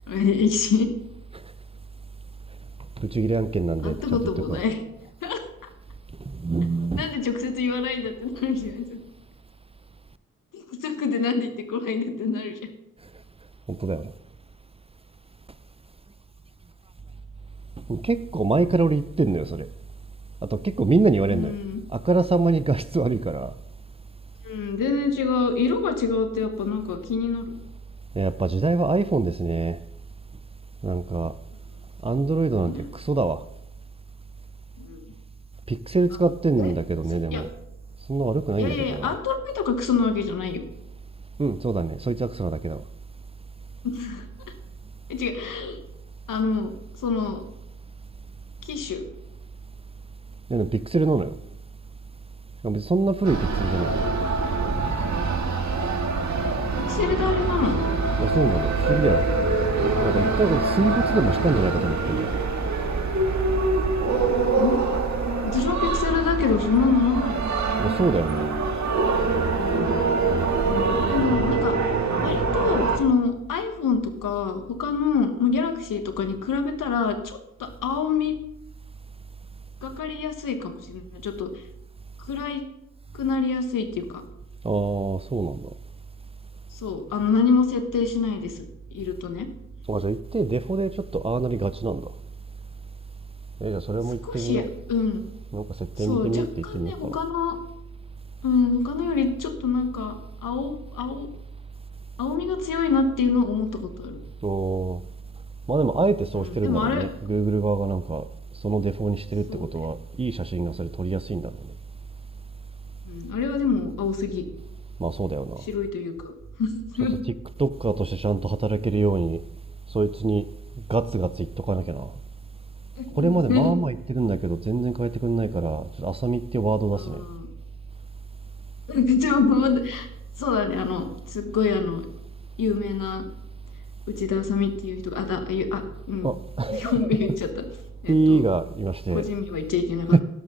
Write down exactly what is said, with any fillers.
駅ブチギレ案件なんで会ったこともないなんで直接言わないんだってなるじゃないですか。TikTokでなんで言ってこないんだってなるじゃん。本当だよね。結構前から俺言ってんのよそれ。あと結構みんなに言われるのよ、うん、あからさまに画質悪いから。うん、全然違う。色が違うってやっぱなんか気になる。やっぱ時代は iPhone ですね。なんか Android なんてクソだわ。ピクセル使ってんだけどね。でもそんな悪くないんだけど。いやいや、Android がクソなわけじゃないよ。うん、そうだね。そいつはクソなだけだわ。違う、あのその機種でもピクセルなのよ。別にそんな古いピクセルじゃない。ピクセルであれなの？いや、そうなの。不思議だよ。なんか一回水没でもしたんじゃないかと思ってる。自動ピクセルだけどそんなのならない。いや、そうだよね。なんか割とその iPhone とか他のギャラクシーとかに比べたらちょっと青みがかりやすいかもしれない。ちょっと暗くなりやすいっていうか。ああ、そうなんだ。そう、あの何も設定しないです、いるとね。あ、じゃあ一定デフォでちょっとああなりがちなんだ。え、じゃあそれも言ってみよう。うん。なんか設定見てみようって言ってみようかな。そう、若干ね、他の、うん、他のよりちょっとなんか青、青、青みが強いなっていうのを思ったことある。おー、まあでもあえてそうしてるんだろうね。Google 側がなんかそのデフォにしてるってことは、いい写真がそれ撮りやすいんだろうね。うん、あれはでも青すぎ。まあそうだよな。白いというか。ちょっと TikToker としてちゃんと働けるように、そいつにガツガツ言っとかなきゃな。これまでまあまあ言ってるんだけど、全然変えてくんないから、ちょっとあさみっていうワード出すね。そうだね、あの、すっごいあの、有名な内田あさみっていう人が、あ、だ、あ、あ、うん、本名言っちゃった。P がいまして。個人名は言っちゃいけなかった。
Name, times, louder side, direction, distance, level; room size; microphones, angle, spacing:
voice 1, 0.1-0.9 3.8-4.8 5.2-5.4 6.9-9.0 10.5-12.5 21.3-21.8 24.4-27.5 32.6-32.9 34.8-35.0 36.6-36.7 37.3-37.4 38.6-40.6 43.8-44.2 45.1-45.8 46.3-46.7 47.0-47.4 48.6-49.0 56.9-57.8 64.6-64.8 65.4-67.4 69.5-69.9 71.0-71.8 72.2-78.3 79.8-81.5 82.3-82.6 83.1-84.2 86.7-88.5 88.9-89.5 94.2-95.3 95.9-97.6 98.4-101.3 102.2-104.2 106.4-107.0 109.5-109.6 113.1-114.4 115.7-116.3 116.6-117.2 123.0-123.7 126.9-127.5 128.9-130.1 130.4-132.1 132.6-133.2 134.1-135.8 136.1-136.3 136.7-137.6 138.0-138.4 139.1-140.2, left 5 dB, 90° left, 1.6 m, -25 dB
voice 2, 3.0-4.6 6.3-7.1 13.7-14.1 17.9-19.7 20.4-21.6 21.9-23.5 28.1-29.8 30.8-31.3 32.0-33.4 35.7-37.5 38.1-39.1 41.4-42.8 50.5-51.3 52.6-53.9 58.2-59.3 60.0-62.4 67.8-68.5 84.6-85.7 89.9-92.1 93.6-94.7 95.5-97.2 104.4-105.0 105.7-108.3 108.6-111.5 115.0-115.6 117.6-119.4 119.9-120.5 120.9-122.1 123.2-127.2 136.2-137.3 138.1-139.3 140.1-140.2, right 3 dB, 20° right, 0.4 m, -25 dB
sound 1, 53.2-73.0, right 3 dB, 65° right, 1.8 m, -24 dB
12.0 x 11.5 x 3.9 m
cardioid pair, 85°, 31 cm